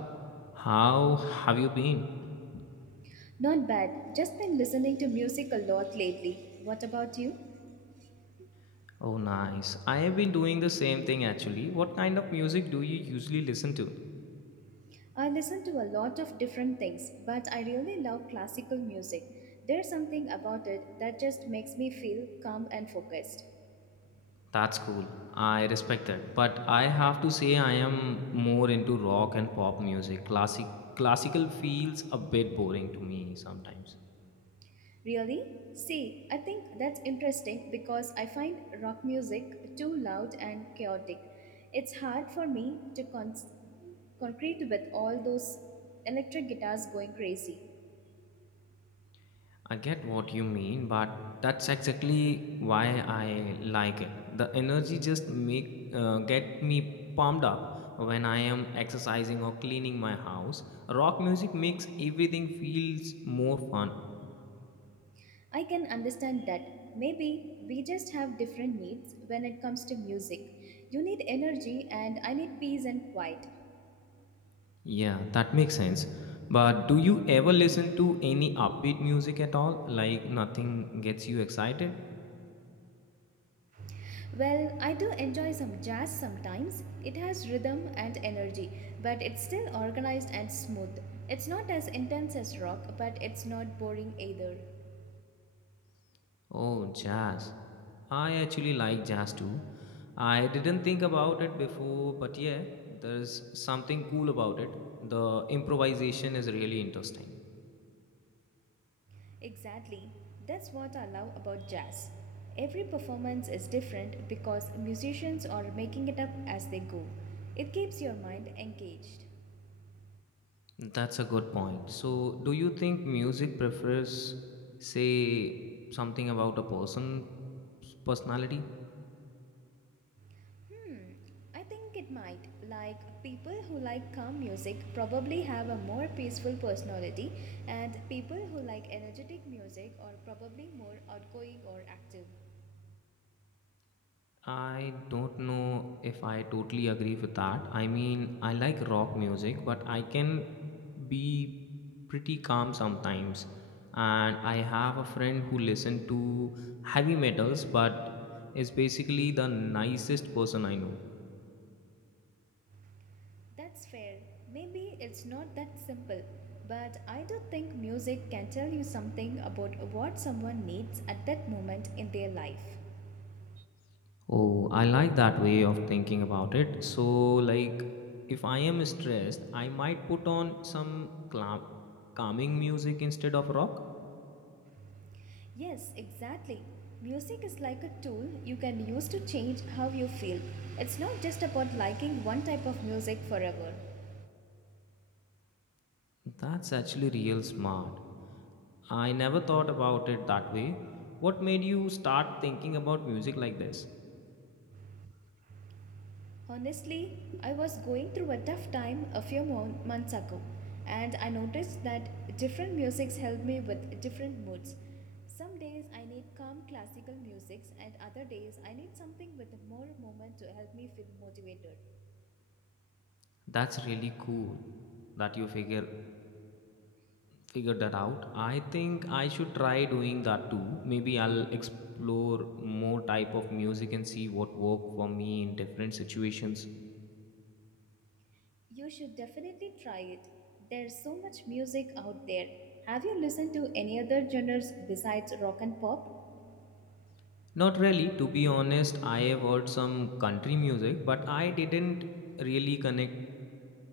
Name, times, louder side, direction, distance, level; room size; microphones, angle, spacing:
voice 1, 0.6-2.1 9.0-13.9 24.5-30.7 31.0-33.8 49.7-51.1 51.4-56.9 57.2-57.6 58.0-60.6 60.9-63.9 74.8-82.0 96.5-97.5 98.1-99.6 100.2-104.7 105.0-107.3 120.8-124.3 124.8-125.5 125.9-127.2 128.1-128.6 144.4-150.4 151.0-151.5 152.1-153.4 153.9-156.5 156.8-158.0 158.5-160.9 174.3-177.7 178.3-181.6 182.2-183.7 196.4-197.9 198.9-200.8 201.2-203.8 223.5-224.6 225.2-225.9 227.5-231.7 232.0-236.6 247.6-252.0 252.4-253.1, left 6 dB, 65° left, 0.4 m, -30 dB
voice 2, 3.0-7.4 15.2-19.2 19.6-23.3 35.0-35.5 35.9-39.4 39.8-41.2 41.7-43.4 43.8-47.6 65.5-66.6 66.9-73.4 83.8-94.7 109.4-110.1 110.4-119.2 130.7-131.2 131.5-142.3 163.6-173.1 173.5-173.6 185.3-194.2 204.8-204.9 205.7-205.8 206.2-214.7 215.4-221.8 238.7-240.2 240.6-242.5 242.9-246.0, right 5 dB, 35° right, 0.3 m, -36 dB
18.0 x 6.9 x 5.0 m
head